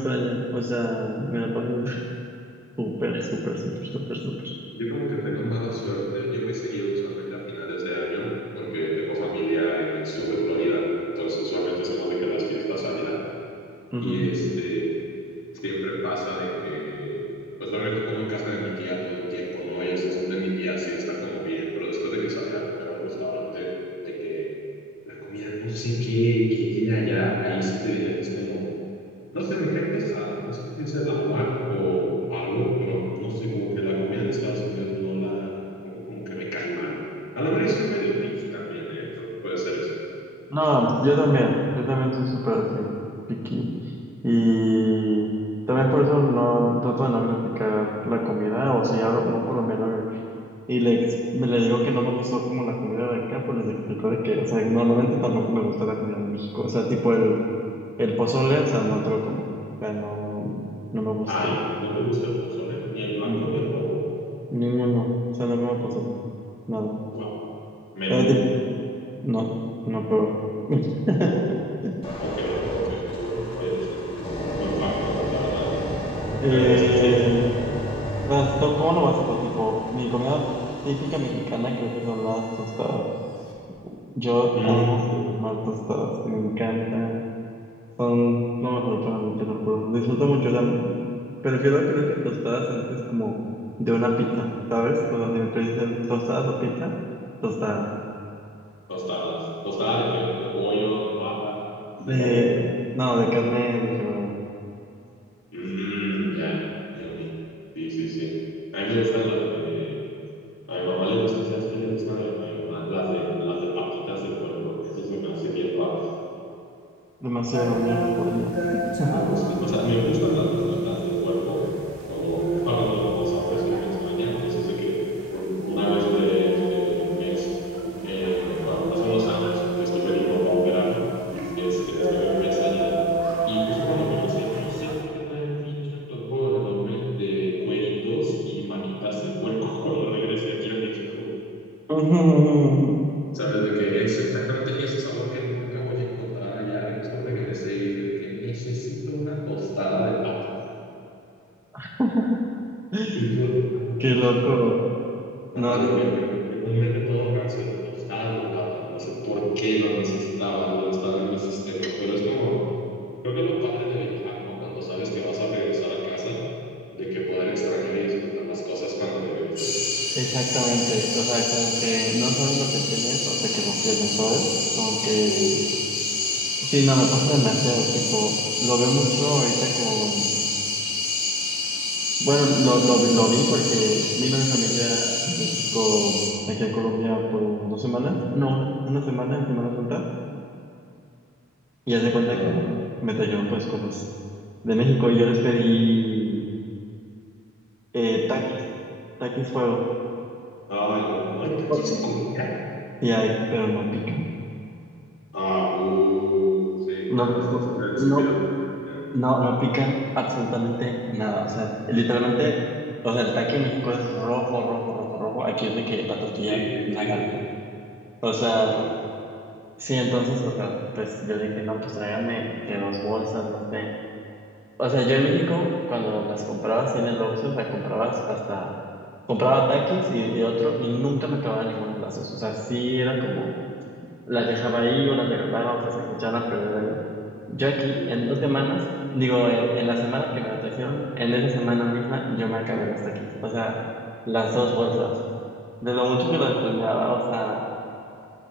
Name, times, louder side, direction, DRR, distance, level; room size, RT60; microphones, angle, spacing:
voice 1, 0.0-2.1 2.8-4.6 13.9-14.2 40.5-42.9 43.3-43.7 44.2-45.3 45.7-50.2 50.7-51.1 51.3-57.4 58.0-59.4 59.8-61.6 63.2-63.4 64.5-65.1 65.4-66.1 66.7-67.0 68.1-68.4 69.2-69.5 69.8-70.3 70.7-71.3 71.8-72.0 76.4-77.4 78.2-80.5 80.8-83.1 84.2-85.0 85.4-87.2 88.0-91.0 91.4-93.4 93.8-97.0 97.4-97.9 102.1-102.7 102.9-104.4 117.2-119.2 119.6-119.7 141.9-143.0 151.7-152.4 152.9-153.3 154.0-154.8 155.5-156.0 170.2-174.5 174.8-175.5 176.6-178.3 178.6-180.3 182.2-190.0 191.9-192.7 193.0-194.0 194.6-196.4 197.9-198.6 199.2-199.8 201.7-201.8 203.0-204.3 207.1-207.6 208.0-208.2 209.1-212.6 213.0-216.6 216.9-217.2 218.2-218.7 219.8-223.9 224.8-228.7 229.3-233.5 234.3-237.0 237.5-238.8 239.1-243.8 244.3-245.1 245.8-247.6, equal, 10° right, -1 dB, 1.6 m, -23 dB
voice 2, 4.7-13.2 14.0-14.9 15.5-17.2 17.6-23.7 24.0-24.5 25.1-28.7 29.3-37.0 37.4-39.9 61.3-64.0 67.1-67.4 67.9-68.4 71.2-71.5 72.2-75.7 76.5-77.2 84.5-85.3 98.9-101.7 102.0-102.5 105.5-106.6 106.9-107.3 107.7-108.3 108.7-110.1 110.7-116.1 119.1-121.7 122.1-125.0 125.3-127.5 128.0-131.1 131.5-133.0 133.5-141.3 143.3-150.5 153.1-154.8 155.5-162.7 163.2-166.4 166.9-169.8 175.2-175.7 192.3-192.6 200.7-202.5 205.3-208.4 208.8-209.0 216.5-217.2 218.6-219.0 237.9-238.1 246.3-246.4, equal, 75° left, -6 dB, 4.2 m, -26 dB
sound 1, 72.0-83.0 83.5-83.7, equal, 30° left, 2.5 m, -32 dB
sound 2, 117.5-135.0, right 1 dB, 90° right, 2.5 m, -28 dB
sound 3, 169.6-186.3, left 3 dB, 45° left, 2.9 m, -26 dB
19.5 x 11.5 x 4.5 m, 2.5 s
head